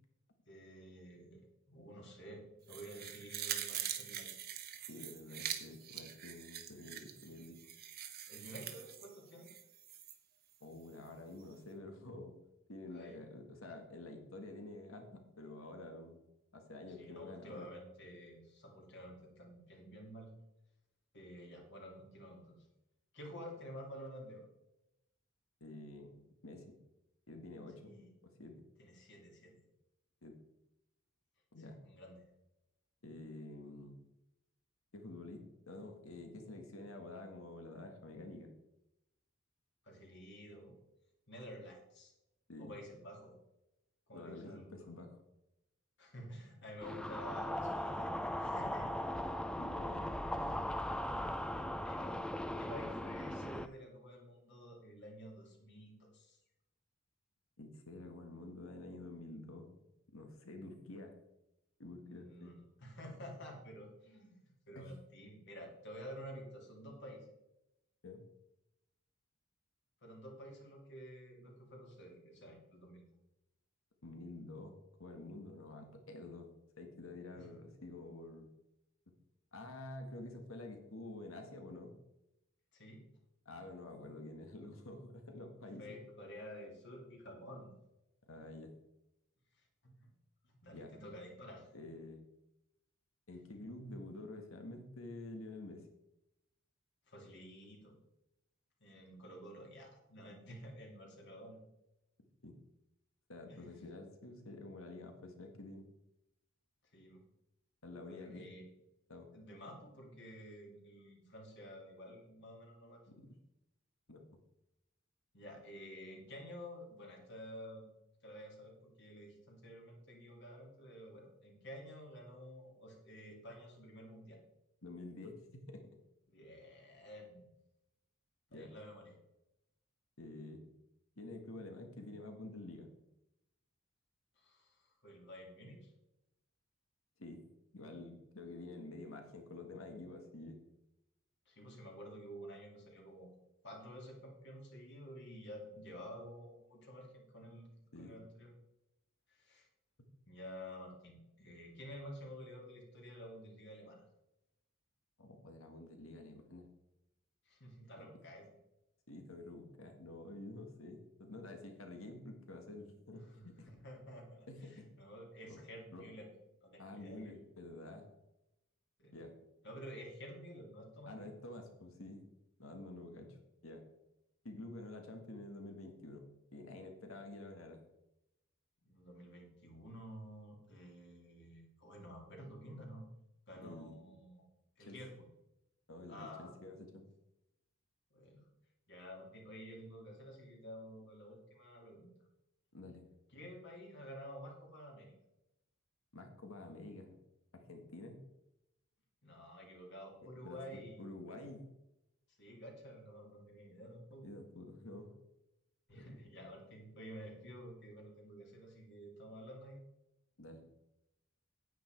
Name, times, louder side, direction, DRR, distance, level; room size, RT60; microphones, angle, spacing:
voice 1, 0.5-4.3 8.3-9.5 12.9-13.2 16.9-20.3 21.1-22.6 23.1-24.5 27.8-28.1 28.8-29.6 31.8-32.2 39.8-40.8 41.3-42.1 42.6-43.3 44.1-44.9 46.0-48.9 51.1-52.3 52.6-56.4 62.1-62.5 62.8-67.3 70.0-73.0 77.4-77.5 82.7-83.0 85.8-87.7 89.8-90.1 90.4-91.7 97.1-98.0 98.8-101.6 103.5-103.9 106.9-107.2 108.1-108.6 109.3-113.2 115.3-117.9 118.2-124.4 126.3-127.5 128.5-129.1 134.4-135.9 141.5-143.3 143.6-147.7 148.0-148.5 149.3-149.7 150.3-154.0 157.5-158.5 163.1-166.3 166.6-167.3 169.0-169.1 169.6-171.3 178.8-183.0 183.5-184.4 184.8-185.3 186.1-186.6 188.1-188.4 188.9-192.1 193.3-195.1 199.2-201.0 202.4-204.3 205.9-209.8, equal, 55° left, 0 dB, 2.6 m, -51 dB
sound 1, 2.7-10.2 10.5-10.6, right 10 dB, 50° right, 1.0 m, -44 dB
voice 2, 4.9-7.6 10.6-12.4 12.7-16.2 16.5-17.7 25.6-26.8 27.3-27.9 28.2-28.6 30.2-30.4 31.5-31.8 33.0-34.0 34.9-38.5 42.5-42.7 44.1-45.2 49.6-50.1 57.6-59.7 60.1-61.1 61.8-62.6 64.8-65.0 68.0-68.2 74.0-76.5 76.8-78.5 79.5-81.9 83.5-85.8 88.3-88.7 90.7-90.9 91.7-92.3 93.3-95.8 102.4-102.6 103.3-105.9 107.8-108.5 109.1-109.3 113.1-113.3 114.1-114.2 124.8-125.4 125.7-125.8 128.5-128.7 130.2-130.7 131.2-132.9 137.2-137.4 137.7-140.6 147.9-148.1 155.2-156.7 158.0-158.1 159.1-163.7 164.5-164.9 165.4-165.6 165.9-166.1 166.8-168.1 169.1-169.3 171.1-172.2 172.6-173.4 173.6-173.9 174.4-177.8 183.6-184.1 184.8-185.0 185.9-187.0 192.7-193.1 196.1-197.2 197.5-198.2 200.2-201.7 204.2-205.1 205.9-206.2 210.4-210.6, left 2 dB, 80° left, 5 dB, 1.8 m, -49 dB
sound 2, 46.8-53.7, left 1 dB, 5° left, 0.4 m, -39 dB
9.2 x 9.0 x 4.6 m, 0.89 s
head